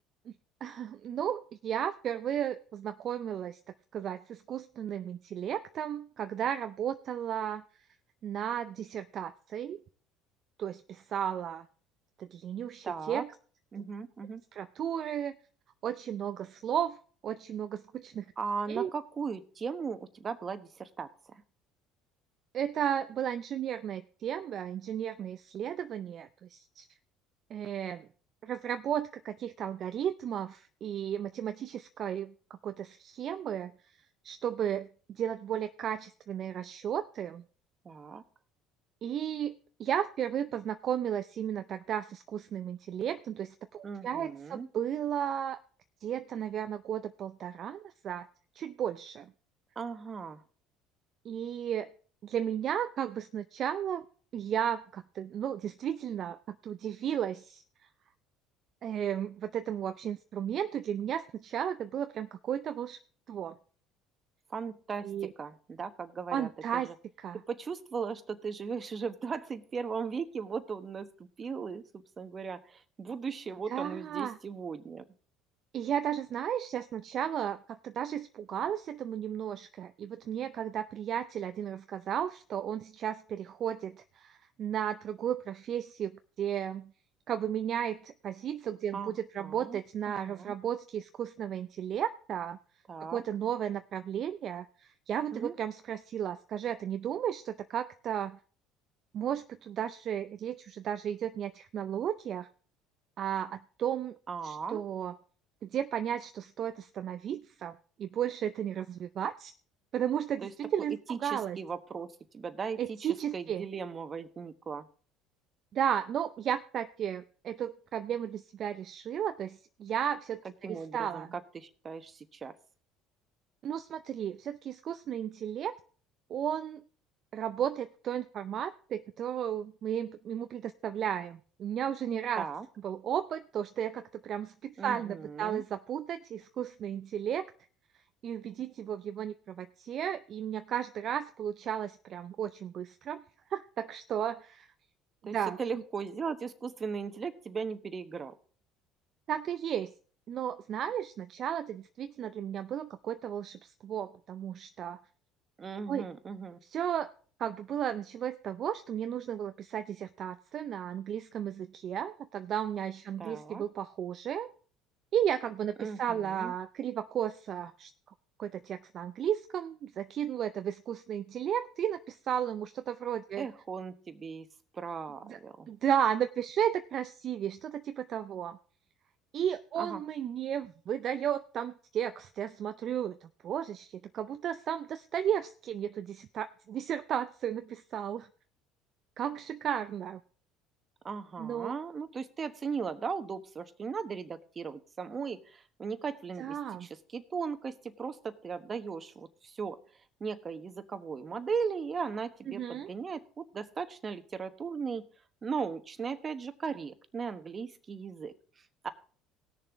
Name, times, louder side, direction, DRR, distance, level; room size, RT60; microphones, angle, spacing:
voice 1, 0.6-3.6 3.9-7.6 8.2-9.8 10.6-11.6 12.2-13.3 14.5-15.4 15.8-17.0 17.2-18.2 18.7-18.9 22.5-26.9 27.5-28.1 28.4-32.3 32.6-33.7 34.2-37.4 39.0-45.6 46.0-48.3 48.6-49.3 51.2-51.9 52.2-54.0 54.3-57.6 58.8-63.0 63.3-63.6 65.0-65.3 66.3-66.9 67.2-67.4 73.7-74.4 75.7-86.1 86.4-86.9 87.3-92.6 93.1-94.7 95.1-98.4 99.1-102.5 103.2-104.2 104.4-105.1 105.6-109.5 109.9-111.6 112.8-113.6 115.7-121.3 123.6-125.7 126.3-126.8 127.3-132.5 132.8-137.5 138.2-143.2 143.5-144.7 145.2-145.8 149.3-149.9 150.3-155.0 155.9-156.0 156.7-157.1 157.4-164.5 165.1-167.9 168.4-173.5 175.3-175.4 175.7-178.6 179.3-188.3 189.2-190.2 191.4-191.7 196.4-196.9 202.5-202.9, right 9 dB, 50° right, 9 dB, 0.5 m, -34 dB
voice 2, 12.8-13.2 13.7-14.4 18.4-21.4 37.8-38.2 43.8-44.7 49.8-50.4 64.5-66.9 67.5-71.1 71.4-75.0 88.9-89.8 90.1-90.5 92.9-93.2 95.3-95.5 104.3-104.8 110.4-110.5 111.1-114.8 120.6-122.5 132.4-132.7 134.8-135.6 145.3-148.4 155.6-156.6 163.2-163.6 165.8-166.5 173.4-174.5 174.7-175.7 179.8-180.0 191.0-199.8 200.2-205.1 205.4-208.9, right 5 dB, 35° right, 11 dB, 1.1 m, -37 dB
18.0 x 6.8 x 3.6 m, 0.43 s
hypercardioid pair, 70°, 0 cm